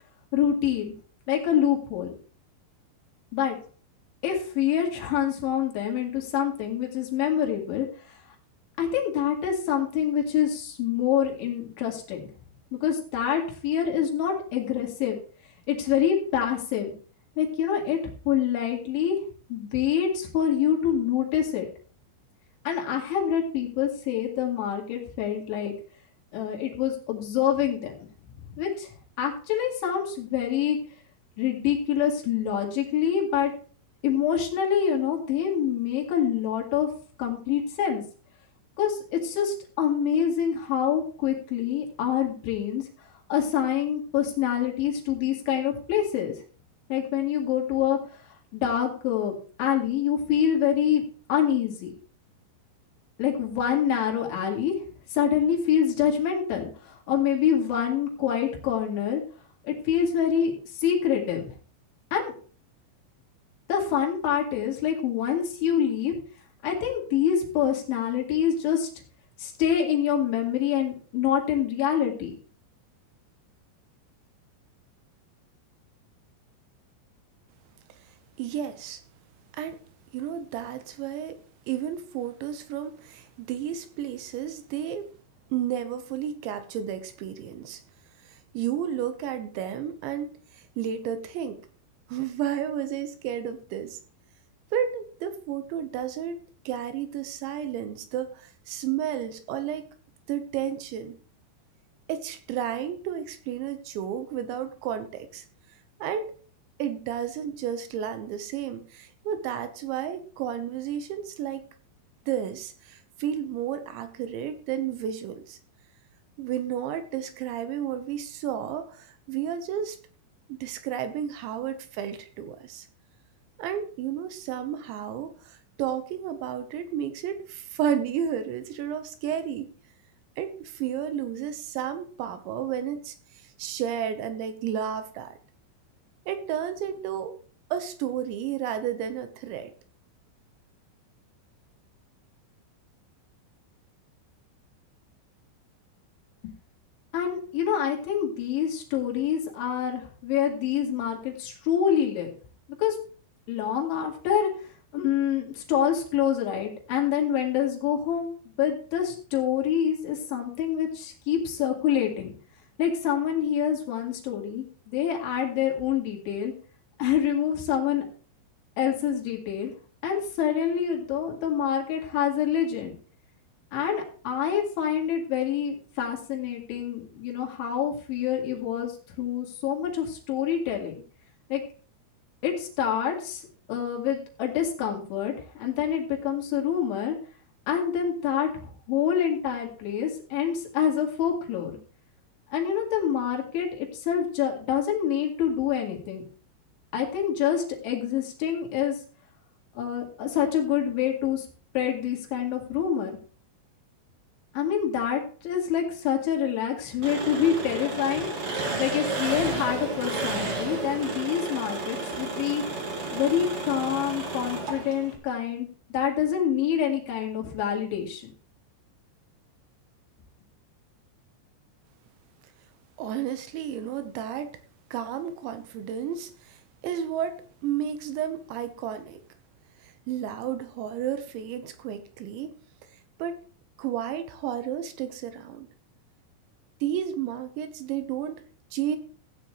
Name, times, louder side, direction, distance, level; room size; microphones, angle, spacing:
voice 1, 0.3-0.9 1.3-2.1 3.3-3.6 4.2-8.2 8.8-12.2 12.7-15.2 15.7-16.9 17.4-18.0 18.3-19.2 19.5-21.7 22.7-25.7 26.3-28.0 28.6-30.8 31.4-33.5 34.0-36.9 37.2-38.0 38.8-42.8 43.3-46.3 46.9-48.2 48.5-51.0 51.3-51.9 53.2-54.8 55.1-59.2 59.6-61.5 62.1-62.3 63.7-66.2 66.6-68.9 69.4-72.3 146.4-146.5 147.1-152.3 152.8-153.0 153.5-154.5 154.9-158.3 158.6-162.3 162.8-166.5 167.0-168.0 168.8-169.7 170.0-172.9 173.7-178.9 179.2-180.9 181.5-181.6 182.4-183.4 183.7-187.2 187.7-191.8 192.5-196.2 196.9-199.0 199.8-201.5 201.7-203.2 204.5-208.3 208.8-212.6 213.1-218.3, left 9 dB, 80° left, 4.5 m, -26 dB
voice 2, 78.4-79.0 79.6-79.8 80.1-81.4 81.7-85.1 85.5-87.8 88.5-90.3 90.8-91.6 92.1-94.0 94.7-96.4 96.7-99.9 100.3-101.2 102.1-105.4 106.0-106.3 106.8-111.7 112.3-115.6 116.4-120.0 120.5-122.9 123.6-129.7 130.4-133.1 133.6-135.3 136.3-137.3 137.7-139.7 223.0-224.6 224.9-229.2 229.8-232.5 233.2-233.4 233.8-235.7 236.8-238.4 238.7-239.0, right 9 dB, 80° right, 3.4 m, -32 dB
Engine, 207.0-215.1, right 3 dB, 40° right, 2.6 m, -32 dB
15.5 x 9.2 x 3.2 m
omnidirectional pair, 5.4 m